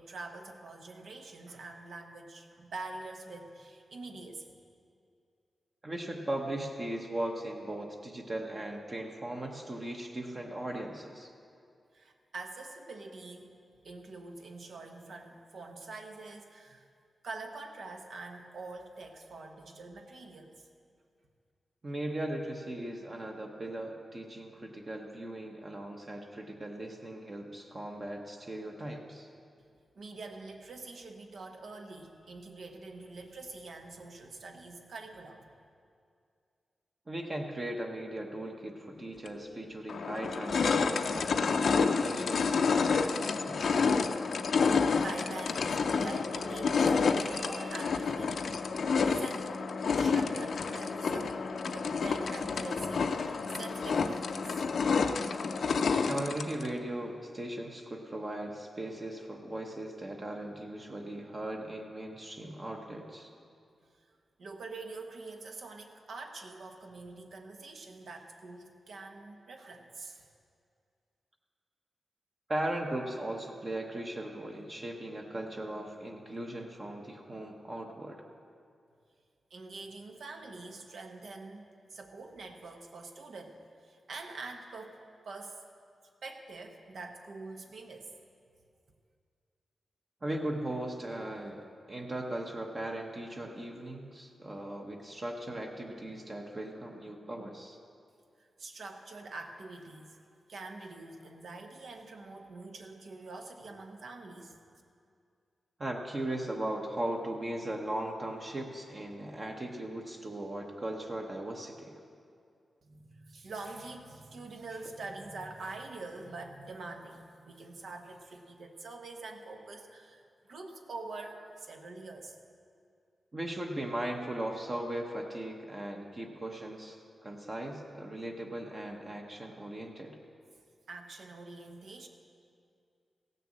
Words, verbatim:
It travels across generations and language barriers with immediacy. We should publish these works in both digital and print formats to reach different audiences. Accessibility includes ensuring front font sizes, color contrast, and alt text for digital materials. Media literacy is another pillar. Teaching critical viewing alongside critical listening helps combat stereotypes. Media literacy should be taught early, integrated into literacy and social studies curricula. We can create a media toolkit for teachers featuring guidelines on communication and contextual skills. Guidelines help make decisions more accurate. Present should then addressing sensitive topics. Community radio stations could provide spaces for voices that aren't usually heard in mainstream outlets. Local radio creates a sonic archive of community conversation that schools can reference. Parent groups also play a crucial role in shaping a culture of inclusion from the home outward. Engaging families strengthen support networks for students and add per- perspective that schools may miss. We could host uh, intercultural parent teacher evenings uh, with structured activities that welcome newcomers. Structured activities can reduce anxiety and promote mutual curiosity among families. I'm curious about how to measure long term shifts in attitudes toward cultural diversity. Longitudinal studies are ideal but demanding. We can start with repeated surveys and focus groups over several years. We should be mindful of survey fatigue and keep questions concise, relatable, and action oriented. Action orientation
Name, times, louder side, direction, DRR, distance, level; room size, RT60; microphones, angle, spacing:
voice 1, 0.0-4.5 11.9-13.5 13.8-16.9 17.2-20.7 29.9-35.5 45.0-48.7 49.1-49.6 49.9-54.6 63.9-64.1 64.4-70.3 79.5-85.6 86.2-88.1 98.6-104.6 112.8-122.4 130.9-132.1, right 3 dB, 75° right, 4 dB, 1.2 m, -45 dB
voice 2, 5.8-11.3 21.8-29.3 37.1-43.6 56.1-63.3 72.5-78.2 90.2-97.8 105.8-111.9 123.3-130.2, right 1 dB, 30° right, 1 dB, 0.9 m, -38 dB
sound 1, 39.3-39.4 39.9-56.7, left 5 dB, 65° left, 0.5 m, -29 dB
16.0 x 6.7 x 7.5 m, 2.3 s
wide cardioid pair, 135°, 0 cm